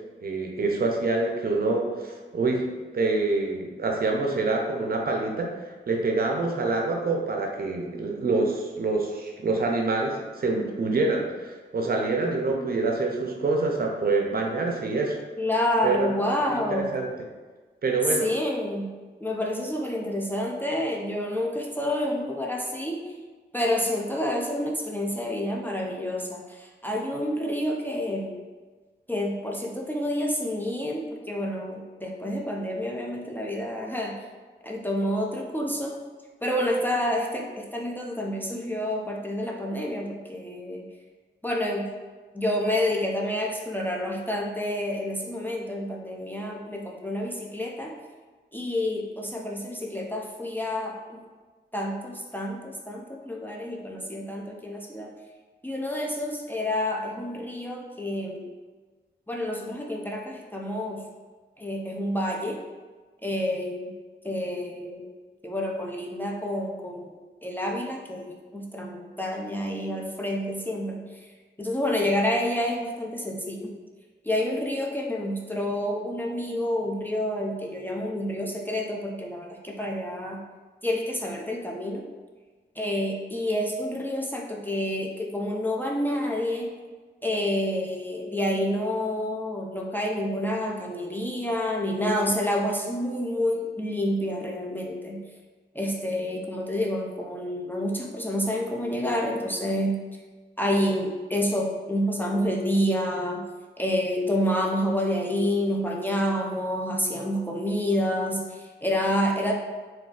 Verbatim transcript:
Eh, eso hacía de que uno, uy, eh, hacíamos era con una palita, le pegábamos al agua como para que los, los, los animales se huyeran o salieran y uno pudiera hacer sus cosas, a poder bañarse y eso. Claro, Pero muy wow. interesante. Pero bueno, Sí, me parece súper interesante. Yo nunca he estado en un lugar así, pero siento que debe ser una experiencia de vida maravillosa. Hay un río que, que por cierto tengo días sin ir, porque bueno, después de pandemia obviamente la vida tomó otro curso. Pero bueno, esta, este, esta anécdota también surgió a partir de la pandemia, porque bueno, yo me dediqué también a explorar bastante en ese momento. En pandemia me compré una bicicleta y, o sea, con esa bicicleta fui a tantos, tantos, tantos lugares y conocí tanto aquí en la ciudad. Y uno de esos era, es un río que, bueno, nosotros aquí en Caracas estamos, eh, es un valle, eh, que, que, bueno, colinda con, con el Ávila, que es nuestra montaña ahí al frente siempre. Entonces, bueno, llegar a ella es bastante sencillo. Y hay un río que me mostró un amigo, un río al que yo llamo un río secreto, porque la verdad es que para allá tienes que saber del camino. Eh, y es un río exacto que, que como no va nadie, eh, de ahí no, no cae ninguna cañería ni nada, o sea, el agua es muy, muy limpia realmente. Este, como te digo, como no muchas personas saben cómo llegar, entonces ahí eso, nos pasábamos el día, eh, tomábamos agua de ahí, nos bañábamos, hacíamos comidas, era, era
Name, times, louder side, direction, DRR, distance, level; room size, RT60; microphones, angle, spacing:
voice 1, 0.2-2.7 2.9-5.5 5.9-15.2 15.8-16.0 16.5-17.1 17.8-18.3, right 3 dB, 50° right, 1 dB, 0.5 m, -26 dB
voice 2, 15.4-17.0 18.2-18.9 19.2-23.0 23.5-28.4 29.1-34.2 34.6-35.9 36.4-40.9 41.4-41.9 42.3-47.9 48.5-51.2 51.7-55.1 55.6-58.4 59.3-61.0 61.6-62.6 63.2-63.9 64.2-65.1 65.4-71.0 71.6-73.7 74.2-80.4 80.8-82.0 82.8-86.7 87.2-95.2 95.7-100.0 100.6-103.4 103.8-109.5, left 1 dB, 10° left, -1 dB, 0.4 m, -28 dB
3.8 x 2.3 x 2.4 m, 1.3 s
wide cardioid pair, 75°, 19 cm